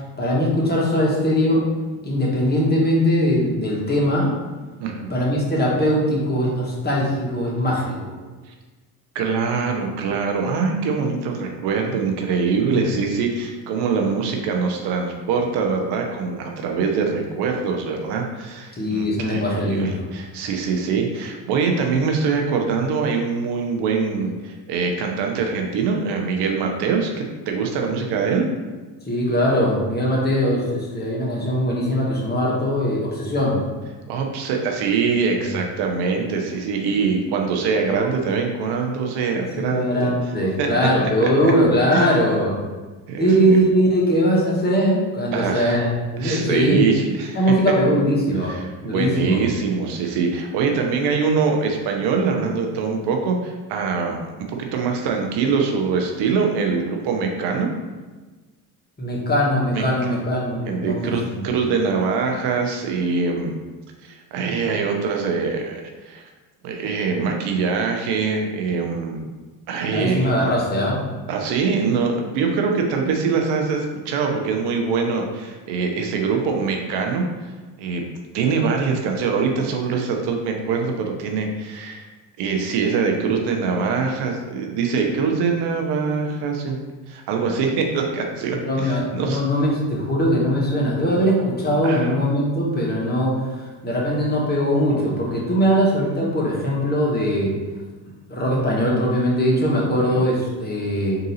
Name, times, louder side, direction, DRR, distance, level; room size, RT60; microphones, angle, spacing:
voice 1, 0.2-1.6 2.0-4.3 5.1-8.1 12.7-12.9 18.8-20.0 29.1-33.6 35.4-35.5 37.8-38.1 39.6-42.6 43.2-46.9 47.4-48.5 48.8-49.4 59.0-61.5 69.9-71.0 88.5-97.5 98.3-101.2, equal, 25° left, -4 dB, 1.2 m, -21 dB
voice 2, 4.8-5.2 9.1-27.1 27.5-28.5 34.1-40.1 40.6-40.7 41.9-42.1 43.1-43.3 45.3-45.8 46.2-47.5 48.4-54.2 54.5-57.7 59.7-60.2 60.6-63.6 64.0-66.3 66.6-69.3 69.7-70.3 71.3-77.2 77.8-82.0 82.4-86.8 87.1-89.4 91.8-92.1 100.2-100.3, right 5 dB, 70° right, 2 dB, 0.8 m, -23 dB
3.8 x 2.7 x 4.0 m, 1.3 s
supercardioid pair, 80°, 43 cm